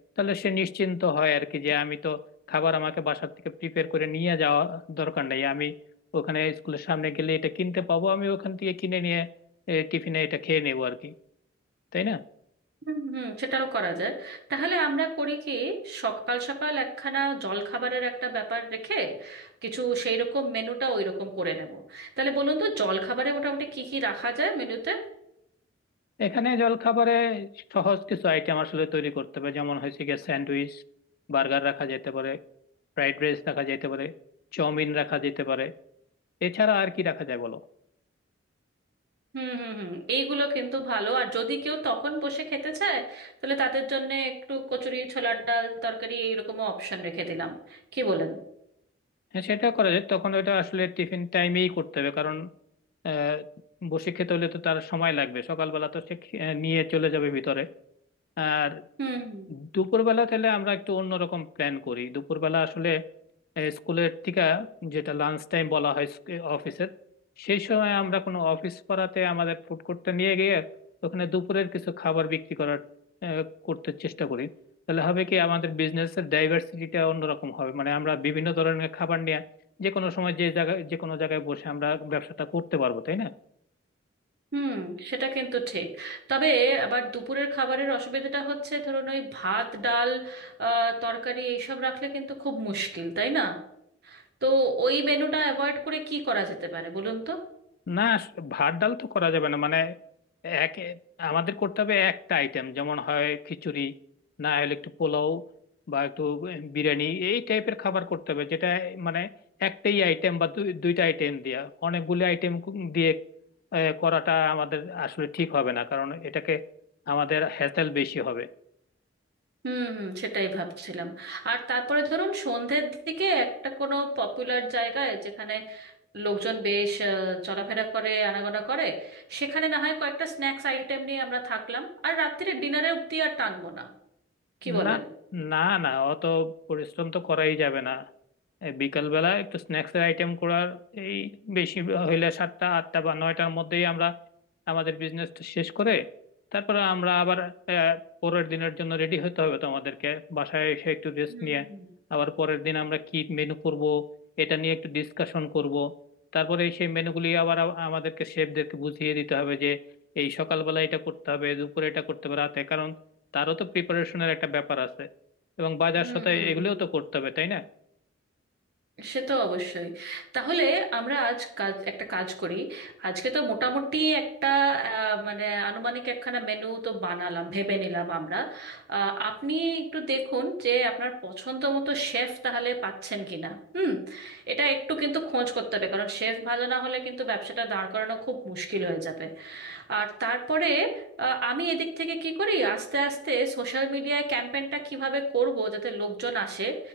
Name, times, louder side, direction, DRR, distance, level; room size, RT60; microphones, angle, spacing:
voice 1, 0.2-2.2 2.5-5.7 6.1-9.3 9.7-11.1 11.9-12.2 26.2-30.8 31.3-32.4 33.0-34.1 34.5-35.7 36.4-37.6 49.3-52.5 53.0-53.5 53.8-57.7 58.4-58.8 59.5-63.0 63.6-66.9 67.4-70.7 71.0-72.8 73.2-74.5 74.9-79.4 79.8-83.3 97.9-99.9 100.4-103.9 104.4-105.4 105.9-109.3 109.6-113.2 113.7-116.6 117.1-118.5 134.7-135.0 135.3-138.1 138.6-144.2 144.7-146.1 146.5-151.7 152.1-154.0 154.4-155.9 156.3-159.8 160.2-163.0 163.3-165.1 165.6-167.6, left 6 dB, 50° left, 17 dB, 0.4 m, -27 dB
voice 2, 12.9-25.0 39.3-48.4 59.0-59.5 84.5-93.6 94.1-97.4 119.6-123.5 123.8-133.9 134.6-135.0 151.3-151.9 166.0-166.7 169.0-196.9, right 3 dB, 60° right, 5 dB, 1.0 m, -28 dB
9.9 x 7.0 x 4.8 m, 0.75 s
head